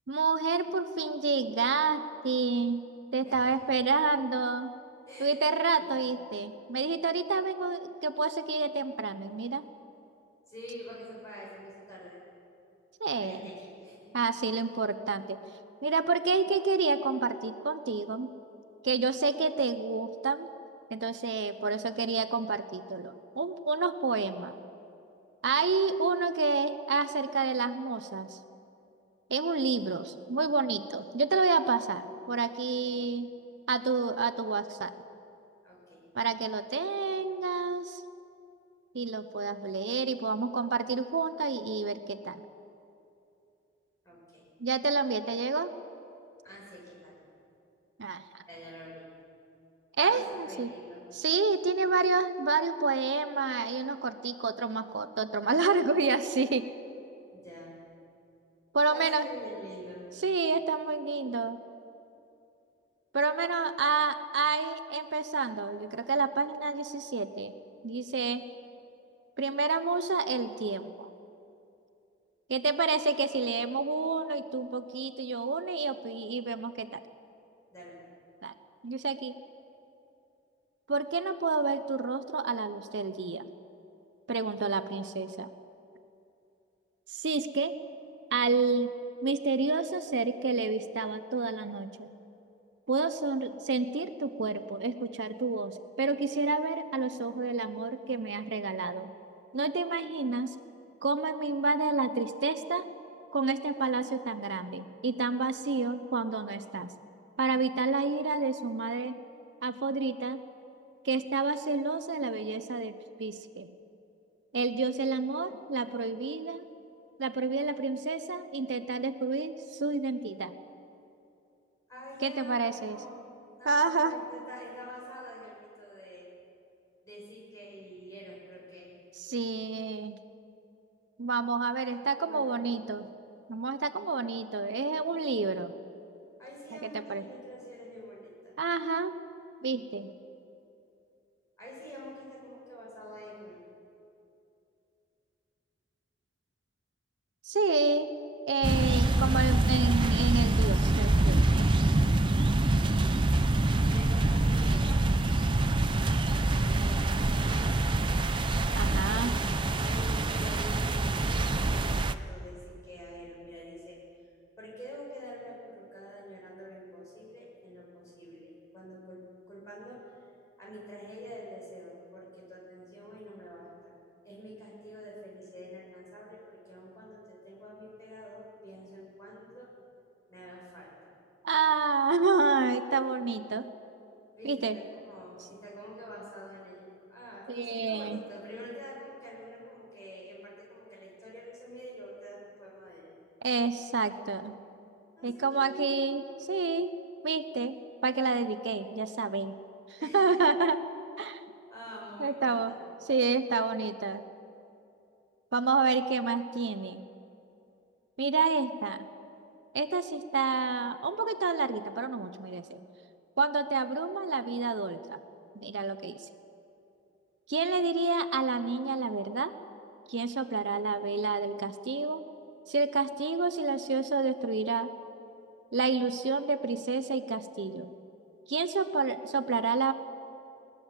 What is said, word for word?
Mujer, por fin llegaste. Te estaba esperando. Tuviste rato, ¿viste? Me dijiste ahorita vengo que puede ser que llegue temprano. Y mira, Sí, para que sepa, se me hizo tarde. Pero ya sí. llegué. Así lo importante. Mira, porque es que quería compartir contigo, que yo sé que te gustan, entonces por eso quería compartírtelo. Un- unos poemas. Hay uno que es acerca de las musas. Es un libro muy bonito. Yo te lo voy a pasar por aquí a tu, a tu WhatsApp Ok. para que lo tengas y lo puedas leer y podamos compartir juntas y, y ver qué tal. Ok. ¿Ya te lo envié? ¿Te llegó? Ah, sí, aquí está. Ajá. Ya, ya lo abrí. Ah, ese es ¿Eh? buen Sí. libro. Sí, tiene varios, varios poemas, hay unos corticos, otros más cortos, otros más largos y así. Ya. Por lo menos, Parece bien lindo. sí, está muy lindo. Por lo menos ah, ahí empezando, yo creo que la página diecisiete dice, primera musa, el tiempo. ¿Qué te parece que si leemos uno y tú un poquito y yo uno y, y vemos qué tal? Dale. Dale. Dice aquí, ¿por qué no puedo ver tu rostro a la luz del día? Preguntó la princesa. Cisque al misterioso ser que le vistaba toda la noche. Puedo son- sentir tu cuerpo, escuchar tu voz, pero quisiera ver a los ojos del amor que me has regalado. ¿No te imaginas cómo me invade la tristeza con este palacio tan grande y tan vacío cuando no estás? Para evitar la ira de su madre Afrodita, que estaba celosa de la belleza de Pisque. El dios del amor, la prohibida, la prohibida de la princesa, intentar descubrir su identidad. Ay, ¿Qué te parece eso? claro. Ajá, Ajá. porque está, está basada en el mito de, de Psique y Eros, creo que. Sí, vamos a ver, está como Bueno. bonito. Vamos, está como bonito. Es un libro. Ay, sí, a ¿Qué mí te las parece? ilustraciones bien bonitas. Ajá, viste. Ahí se llama que está como que basado en... Sí, eh, como en, en- en el dios, el dios. Ajá. Esto de Psique a Eros, mira, dice, ¿por qué debo quedarme acurrucada añorando lo imposible en lo posible, cuando cul- culpando a mi tragedia del deseo, porque tu atención hoy no me basta? Es mi castigo de felicidad inalcanzable, porque aun cuando te tengo a mí pegado, pienso en cuando me haga falta. Ah, está bonito. Viste, está ¿Viste? como, está como que basado en ello. Ah, se siente Sí. bonito. Primero te da como que alguna, como que, en parte como que la historia resumida y luego te dan un poema de ella. Exacto. Es Así como que lindo. aquí, sí, ¿viste? Para que la dediqué, ya saben. Ah, me Está, bo- encanta. sí, está bonita. Vamos a ver qué más tiene. Mira esta. Esta sí está un poquito larguita, pero no mucho, mira ese. Cuando te abruma la vida adulta. Mira lo que dice. ¿Quién le diría a la niña la verdad? ¿Quién soplará la vela del castigo? Si el castigo silencioso destruirá la ilusión de princesa y castillo. ¿Quién sopor- soplará la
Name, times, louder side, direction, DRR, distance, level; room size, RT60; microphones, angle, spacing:
voice 1, 0.1-2.8 3.1-4.7 5.2-9.6 13.0-13.4 14.1-15.4 15.8-18.3 18.8-20.5 20.9-24.5 25.4-28.4 29.3-33.3 33.7-34.9 36.1-38.0 38.9-42.4 44.6-45.7 48.0-48.2 50.0-50.7 51.1-56.7 58.7-59.3 60.2-61.6 63.1-67.5 67.8-68.4 69.4-71.1 72.5-77.0 78.4-78.5 78.8-79.3 80.9-83.5 84.3-85.5 87.1-87.7 88.3-88.9 89.2-92.1 92.9-99.1 99.5-100.5 101.0-102.8 103.3-106.9 107.4-109.2 109.6-110.4 111.0-113.7 114.5-116.7 117.2-120.5 122.2-123.0 123.7-124.1 129.2-130.2 131.2-133.1 133.5-135.7 136.8-137.2 138.6-139.1 139.6-140.1 147.5-148.1 148.5-151.7 158.7-159.3 181.4-183.7 184.4-184.8 187.5-188.2 193.4-194.6 195.2-196.2 196.5-196.9 197.2-197.7 198.0-199.6 199.9-200.8 201.2-201.4 202.2-202.7 203.1-204.2 205.5-207.0 208.2-209.1 209.7-212.8 213.4-215.2 215.5-216.2 217.5-219.5 220.1-222.2 222.7-224.9 225.7-227.9 228.5-229.9, right 4 dB, 80° right, 11 dB, 0.7 m, -29 dB
voice 2, 3.2-3.6 5.1-5.4 5.8-6.0 10.5-12.2 13.1-14.0 32.8-33.0 35.6-36.0 44.0-44.4 46.4-47.1 48.5-49.0 50.0-51.0 57.3-57.7 58.8-60.0 77.7-78.1 121.9-123.3 123.6-126.3 127.0-129.0 131.7-132.8 136.4-138.5 141.6-143.6 152.7-153.0 153.9-155.4 156.5-157.9 158.6-159.5 159.8-164.3 164.6-170.3 170.6-173.9 174.2-179.7 180.3-181.1 184.4-193.1 195.2-196.4 200.0-200.5 201.7-202.7, equal, 15° left, -4 dB, 6.5 m, -46 dB
sound 1, 148.6-162.1, right 2 dB, 25° right, 0.6 m, -25 dB
20.5 x 20.0 x 7.4 m, 2.7 s
head